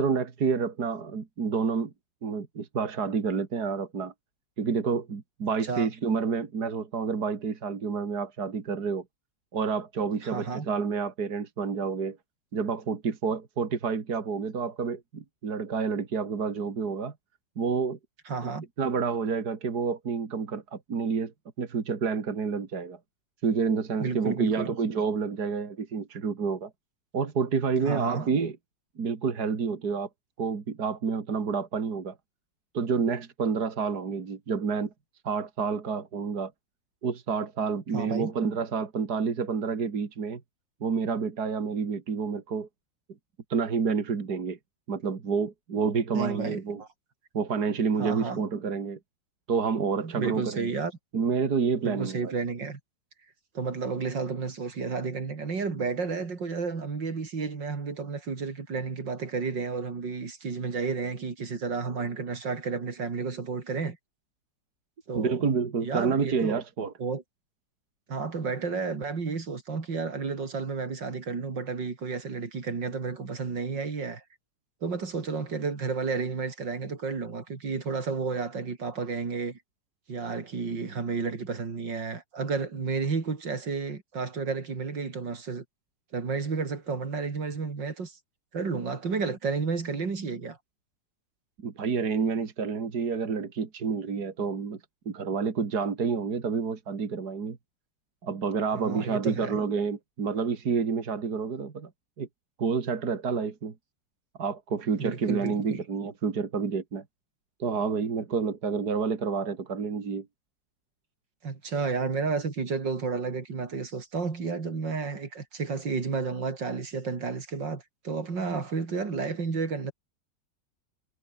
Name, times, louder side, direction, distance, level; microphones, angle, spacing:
voice 1, 0.0-1.9 2.2-4.1 4.6-9.0 9.5-12.2 12.5-17.1 17.6-18.0 18.4-18.5 18.8-21.3 21.6-23.0 23.4-26.7 27.1-28.6 29.0-30.1 30.4-32.2 32.7-34.9 35.2-36.5 37.0-40.4 40.8-42.7 43.5-44.6 44.9-46.8 47.3-49.0 49.5-50.7 51.1-52.3 65.1-66.9 91.6-94.8 95.1-97.6 98.2-101.9 102.2-102.3 102.6-103.7 104.4-107.0 107.6-110.3, right 5 dB, 60° right, 2.8 m, -29 dB
voice 2, 10.3-10.7 18.3-18.6 24.0-24.7 27.8-28.3 37.9-38.3 46.1-46.9 48.0-48.4 50.0-50.9 51.8-52.8 53.5-64.0 65.1-65.4 65.8-66.6 67.0-67.2 68.1-74.2 74.8-79.6 80.1-85.6 86.1-88.2 88.5-90.6 98.7-99.6 105.0-105.8 111.4-119.9, right 4 dB, 75° right, 3.7 m, -31 dB
omnidirectional pair, 2.0 m